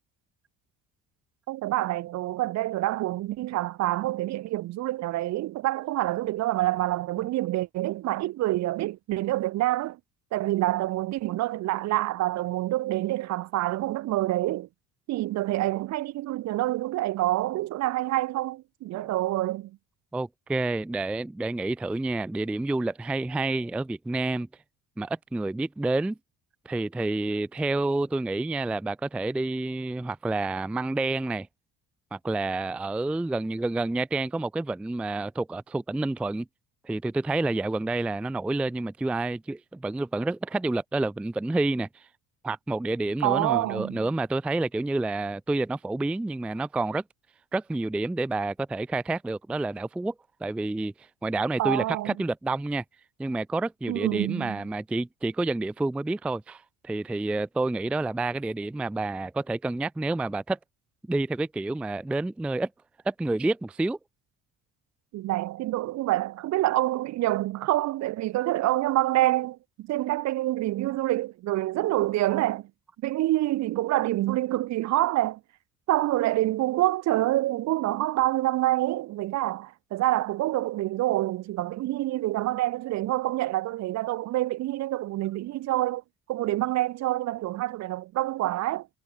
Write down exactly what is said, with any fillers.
Ông tớ bảo này, tớ gần đây tớ đang muốn đi khám phá một cái địa điểm du lịch nào đấy. Thực ra cũng không hẳn là du lịch đâu, mà là mà là một cái một điểm đến đấy mà ít người ờ, biết đến ở Việt Nam ấy. Tại vì là tớ muốn tìm một nơi thật lạ lạ và tớ muốn được đến để khám phá cái vùng đất mới đấy. Thì tớ thấy ấy cũng hay đi du lịch nhiều nơi, thì không biết ấy có biết chỗ nào hay hay không? Chỉ cho tớ ơi. Ok, để để nghĩ thử nha, địa điểm du lịch hay hay ở Việt Nam mà ít người biết đến thì thì theo tôi nghĩ nha là bà có thể đi hoặc là Măng Đen này, hoặc là ở gần gần gần Nha Trang có một cái vịnh mà thuộc ở thuộc tỉnh Ninh Thuận, thì tôi tôi thấy là dạo gần đây là nó nổi lên nhưng mà chưa ai chưa vẫn vẫn rất ít khách du lịch, đó là vịnh Vĩnh Hy nè. Hoặc một địa điểm nữa nữa nữa, Ồ, nữa mà tôi thấy là kiểu như là tuy là nó phổ biến nhưng mà nó còn rất rất nhiều điểm để bà có thể khai thác được, đó là đảo Phú Quốc. Tại vì ngoài đảo này tuy là khách khách ồ, du lịch đông nha, nhưng mà có rất nhiều địa điểm ừ. mà mà chỉ chỉ có dân địa phương mới biết thôi. Thì thì ờ, tôi nghĩ đó là ba cái địa điểm mà bà có thể cân nhắc nếu mà bà thích đi theo cái kiểu mà đến nơi ít ít người biết một xíu. Này xin lỗi nhưng mà không biết là ông có bị nhầm không, tại vì tôi thấy ông như Măng Đen trên các kênh review du lịch rồi rất nổi tiếng này, Vĩnh Hy thì cũng là điểm du lịch cực kỳ hot này, xong rồi lại đến Phú Quốc. Trời ơi, Phú Quốc nó hot bao nhiêu năm nay ấy. Với cả thật ra là Phú Quốc tôi cũng đến rồi, chỉ có Vĩnh Hy với cả Măng Đen tôi chưa đến thôi. Công nhận là tôi thấy là tôi cũng mê Vĩnh Hy nên tôi cũng muốn đến Vĩnh Hy chơi, cũng muốn đến Măng Đen chơi, nhưng mà kiểu hai chỗ này nó cũng đông quá ấy.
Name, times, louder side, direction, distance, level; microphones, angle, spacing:
voice 1, 1.5-10.0 10.3-14.7 15.1-19.8 43.2-44.1 51.6-52.2 53.9-54.6 65.1-72.7 73.0-75.4 75.9-86.0 86.3-88.9, right 16 dB, 55° right, 0.9 m, -27 dB
voice 2, 20.1-24.5 25.0-26.2 26.7-31.5 32.1-36.5 36.8-42.1 42.4-47.0 47.5-50.1 50.4-50.9 51.2-52.8 53.2-60.6 61.1-62.7 63.1-64.0, right 2 dB, 5° right, 0.3 m, -29 dB
cardioid pair, 165°, 33 cm